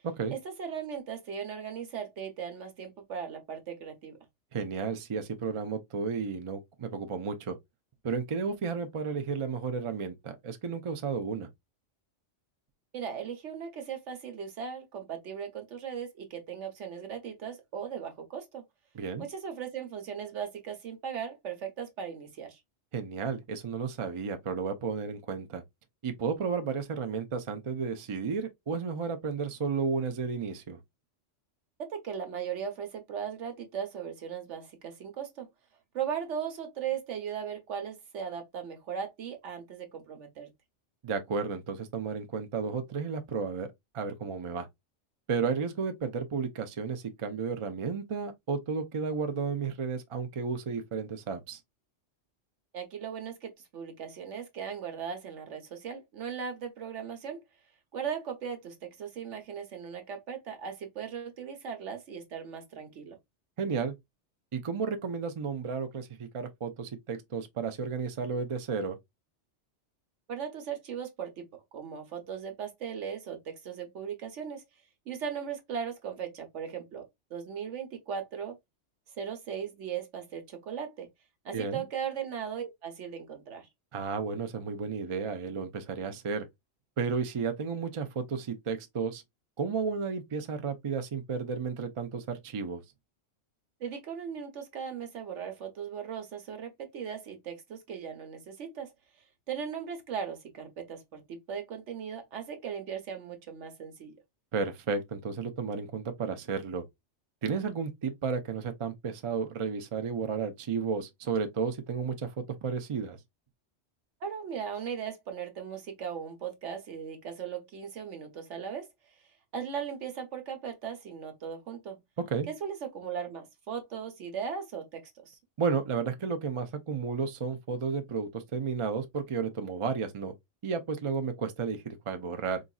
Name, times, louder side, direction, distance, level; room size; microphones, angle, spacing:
voice 1, 0.3-4.1 12.9-18.6 19.2-22.6 31.9-35.5 35.9-40.5 52.7-57.4 57.9-63.2 70.3-71.4 71.7-74.6 75.1-77.0 77.3-78.6 79.2-81.1 81.4-83.7 93.8-98.9 99.5-104.1 114.2-118.9 119.5-122.0 122.5-125.4, right 7 dB, 85° right, 1.2 m, -38 dB
voice 2, 4.5-7.6 8.0-11.5 18.9-19.3 22.9-25.6 26.0-30.8 41.0-43.7 43.9-44.7 45.3-51.6 63.6-63.9 64.5-69.0 81.5-81.9 83.9-86.5 87.0-89.2 89.6-92.8 104.5-106.8 107.4-112.3 112.6-113.2 122.3-122.5 125.6-130.3 130.6-132.6, right 5 dB, 40° right, 0.4 m, -32 dB
4.0 x 2.5 x 2.3 m
omnidirectional pair, 1.2 m